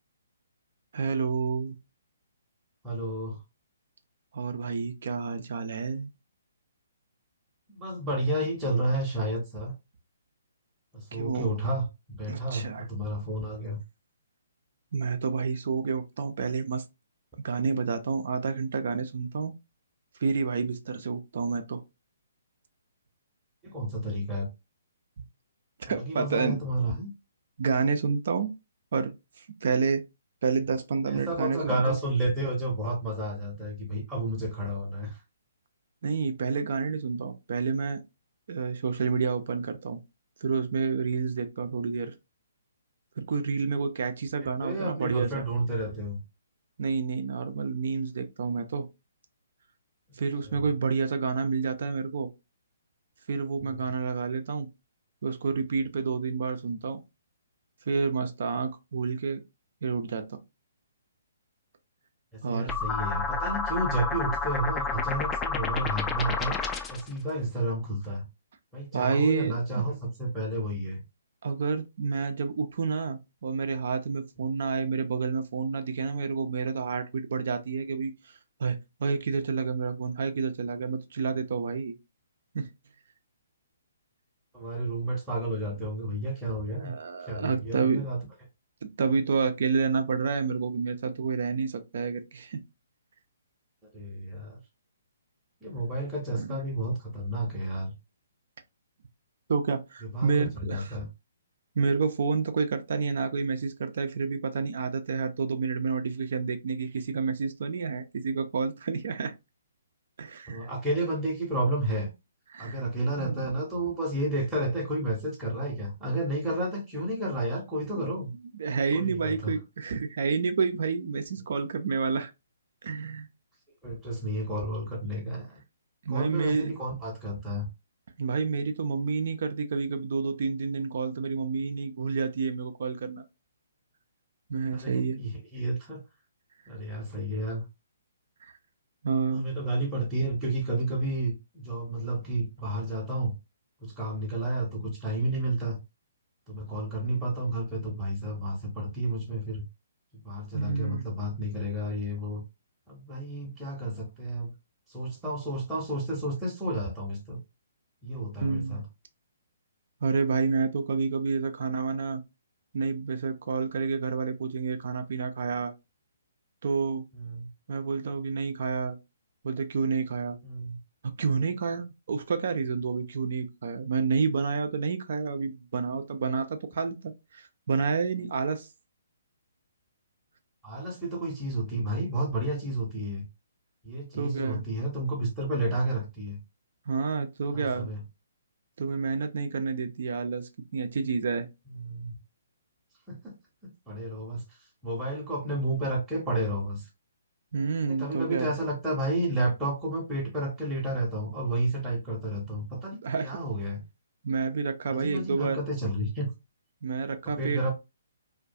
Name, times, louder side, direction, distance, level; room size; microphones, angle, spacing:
voice 1, 0.9-1.8 4.3-6.1 11.1-11.5 12.3-12.8 14.9-16.8 17.4-19.5 20.2-21.8 25.9-26.6 27.6-28.5 28.9-30.0 30.4-32.0 36.0-38.0 38.5-40.0 40.4-42.1 43.2-45.4 46.8-48.9 50.2-52.3 53.3-54.7 55.2-57.0 57.9-59.4 59.8-60.4 62.4-62.7 68.9-69.9 71.4-78.1 78.6-81.9 82.5-82.7 86.8-88.1 88.8-92.6 96.4-96.6 99.5-101.0 101.8-109.3 110.2-110.6 112.5-112.8 113.2-113.5 118.0-118.1 118.6-122.3 122.8-123.3 126.1-126.7 128.2-133.2 134.5-135.2 138.4-138.5 139.0-139.5 150.5-151.1 155.2-155.3 158.4-158.8 160.0-162.2 162.7-165.7 166.6-167.0 167.7-169.0 169.4-170.4 171.2-178.7 184.1-184.6 186.9-187.9 188.8-191.5 197.5-198.5 203.0-203.3 204.2-205.6 206.8-207.7, right 5 dB, 60° right, 0.4 m, -29 dB
voice 2, 2.8-3.4 7.7-9.7 10.9-13.8 23.6-24.5 25.8-27.1 31.1-35.2 44.6-46.2 50.4-50.6 53.6-53.8 62.3-66.6 66.9-68.2 68.7-71.0 84.5-86.9 87.2-88.2 93.9-94.6 95.6-97.9 100.1-101.1 110.5-112.1 112.6-118.3 118.9-119.6 123.8-125.6 126.1-127.7 134.7-136.0 136.7-137.6 139.3-143.3 143.8-145.8 146.5-149.7 150.2-152.4 152.9-154.5 154.9-157.4 158.0-158.8 167.1-167.5 170.4-170.8 180.6-183.2 183.8-186.4 187.5-188.0 191.7-192.1 193.1-193.3 193.9-194.6 194.8-196.9 197.9-203.8 204.9-206.3 207.2-207.7, right 1 dB, 10° right, 0.7 m, -31 dB
sound 1, 62.7-67.1, left 4 dB, 15° left, 0.3 m, -30 dB
2.3 x 2.2 x 2.6 m
figure-of-eight pair, 135°, 0 cm